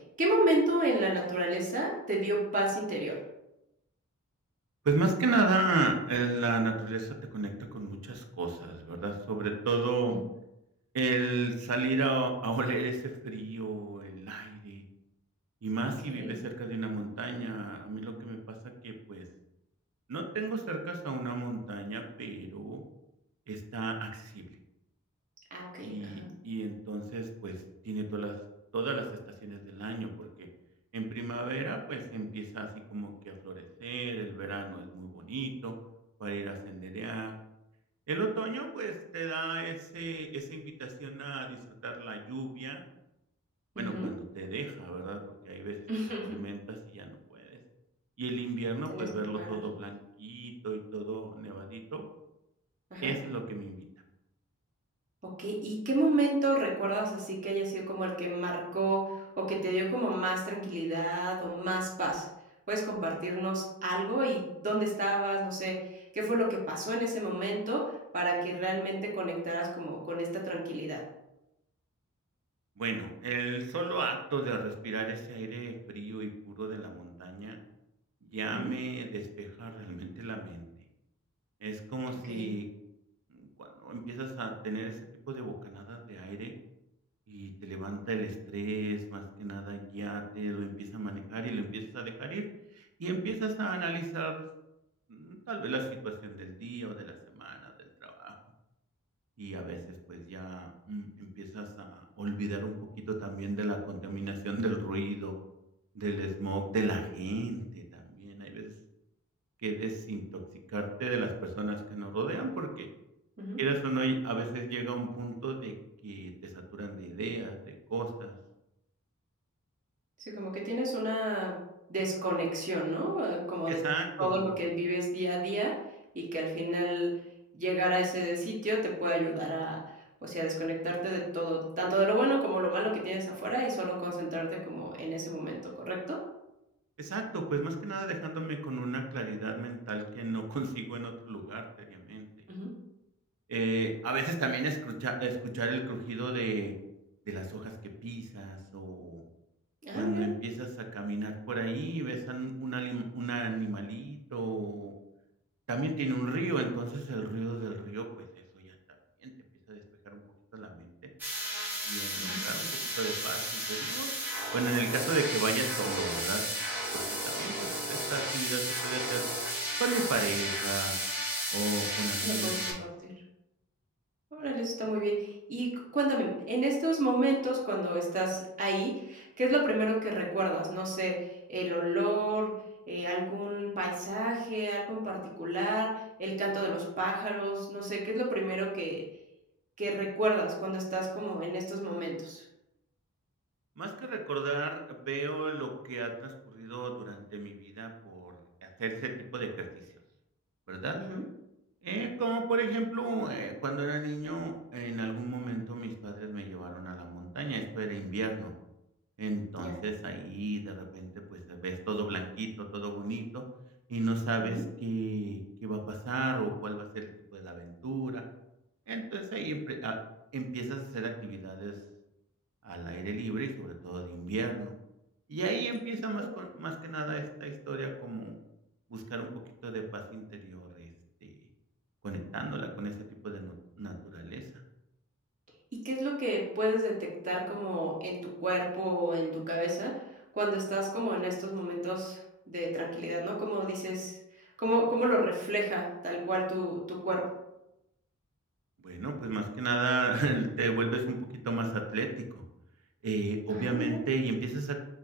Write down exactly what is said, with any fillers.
¿Qué momento en la naturaleza te dio paz interior? Pues, más que nada, eh, la naturaleza te conecta con muchas cosas, ¿verdad? Sobre todo, el salir a a oler ese frío, el aire, y más si vives Okey. cerca de una montaña. A mí lo que me pasa que, pues, no tengo cercas a una montaña, pero está accesible. Ah, okey, Y ajá. y entonces, pues, tiene todas las todas las estaciones del año, porque en primavera, pues, empieza así como que a florecer, el verano es muy bonito para ir a senderear. El otoño, pues, te da ese esa invitación a disfrutar la lluvia, bueno, cuando Ujú. te deja, ¿verdad? Porque hay veces que te alimentas y ya no puedes. Y el invierno, pues, verlo todo Lastimar. blanquito y todo nevadito, eso es Ajá. lo que me invita. Okey, ¿y qué momento recuerdas así que haya sido como el que marcó o que te dio como más tranquilidad o más paz? ¿Puedes compartirnos algo y dónde estabas? No sé, ¿qué fue lo que pasó en ese momento para que realmente conectaras como con esta tranquilidad? Bueno, el solo acto de respirar ese aire frío y puro de la montaña ya Ujú. me despeja realmente la mente. Es como Okey. si, mm, cuando empiezas a tener ese tipo de bocanadas de aire y te levanta el estrés, más que nada ya te lo empieza a manejar y lo empiezas a dejar ir, y empiezas a analizar, mm, tal vez la situación del día o de la semana, del trabajo. Y a veces, pues, ya, mm, empiezas a olvidar un poquito también de la contaminación del ruido, del smog, de la gente también. Hay veces que desintoxicarte de las personas que nos rodean, porque Ujú. quieras o no, y a veces llega un punto de que te saturan de ideas, de cosas. Sí, como que tienes una desconexión, ¿no? Eh, como de todo Exacto. lo que vives día a día, y que al final llegar a ese sitio te puede ayudar a, pues sí, a desconectarte de todo, tanto de lo bueno como lo malo que tienes afuera, y solo concentrarte como en ese momento, ¿correcto? Exacto, pues, más que nada dejándome con una claridad mental que no consigo en otro lugar, seriamente. Ujú. Eh, a veces también escucha escuchar el crujido de de las hojas que pisas, o Ah, cuando mira. empiezas a caminar por ahí y ves an un alim un animalito. También tiene un río, entonces el ruido del río, pues, eso ya también te empieza a despejar un poquito la mente y a dar un poquito de paz interior. Bueno, en el caso de que vayas solo, ¿verdad? Porque también, pues, esta actividad se puede hacer con mi pareja o con Lo puedes amigos. compartir. Órale, eso está muy bien. Y cuéntame, en estos momentos, cuando estás ahí, ¿qué es lo primero que recuerdas? No sé, el olor, eh, algún paisaje, algo en particular, el canto de los pájaros, no sé, ¿qué es lo primero que que recuerdas cuando estás como en estos momentos? Más que recordar, veo lo que ha transcurrido durante mi vida por hacer ese tipo de ejercicios, ¿verdad? Ujú. Eh, como por ejemplo, eh, cuando era niño, en algún momento mis padres me llevaron a la montaña, esto era invierno. Ya. Entonces, ahí de repente, pues, ves todo blanquito, todo bonito, y no sabes Ujú. qué qué va a pasar o cuál va a ser el tipo de la aventura. Entonces, ahí empie ah, empiezas a hacer actividades al aire libre y sobre todo de invierno. Y ahí empieza más con más que nada esta historia como buscar un poquito de paz interior, este, conectándola con ese tipo de nu naturaleza. ¿Y qué es lo que puedes detectar como en tu cuerpo o en tu cabeza cuando estás como en estos momentos de tranquilidad, no? ¿Cómo dices, cómo cómo lo refleja tal cual tu tu cuerpo? Bueno, pues más que nada te vuelves un poquito más atlético, eh, Ah, mira. obviamente, y empiezas a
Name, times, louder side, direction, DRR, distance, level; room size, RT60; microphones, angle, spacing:
voice 1, 0.2-3.2 10.1-10.2 16.1-16.3 25.5-26.3 43.8-44.1 45.9-46.4 48.9-49.1 49.3-49.6 52.9-53.1 55.4-62.3 62.7-71.0 78.5-78.7 82.3-82.5 113.4-113.6 120.3-121.5 121.9-123.8 124.2-125.7 126.1-127.1 127.5-129.8 130.2-136.2 142.5-142.7 149.8-150.3 162.2-162.4 172.2-173.1 174.3-182.5 182.9-185.9 186.2-189.0 189.8-192.4 201.1-201.2 209.6-209.7 214.4-214.6 235.8-240.0 240.3-244.2 244.6-247.2 253.5-254.0, right 1 dB, 35° right, -1 dB, 0.7 m, -31 dB
voice 2, 4.8-10.2 10.9-14.8 15.6-19.2 20.1-22.8 23.5-24.4 25.8-27.6 27.8-28.4 28.7-29.1 29.4-30.5 30.9-35.7 36.2-37.3 38.1-42.8 43.8-45.8 46.3-47.6 48.2-52.1 53.0-53.8 72.8-77.6 78.3-80.7 81.6-82.7 83.3-85.0 85.3-86.5 87.3-92.4 92.8-94.4 95.1-97.7 98.0-98.3 99.4-99.8 100.1-102.7 103.1-105.4 105.9-108.7 109.6-110.4 110.7-112.9 113.6-115.7 116.0-118.3 123.7-124.5 137.0-142.3 143.5-146.7 147.3-147.7 148.0-149.2 149.9-154.9 155.7-158.7 159.2-159.3 159.7-160.2 160.5-160.9 161.8-164.1 164.5-166.4 166.9-169.2 169.8-170.9 171.5-172.8 193.8-199.5 200.7-201.0 201.8-208.5 209.2-213.4 213.9-218.2 218.9-220.0 220.3-221.7 222.6-224.7 225.3-228.3 228.9-229.3 229.6-230.9 231.2-231.3 232.0-232.9 233.2-234.4 248.8-251.2 251.4-252.4 253.0-254.8, right 3 dB, 85° right, 5 dB, 0.5 m, -34 dB
sound 1, 161.2-172.7, right 1 dB, 10° right, 0.7 m, -34 dB
5.3 x 2.4 x 2.3 m, 0.86 s
head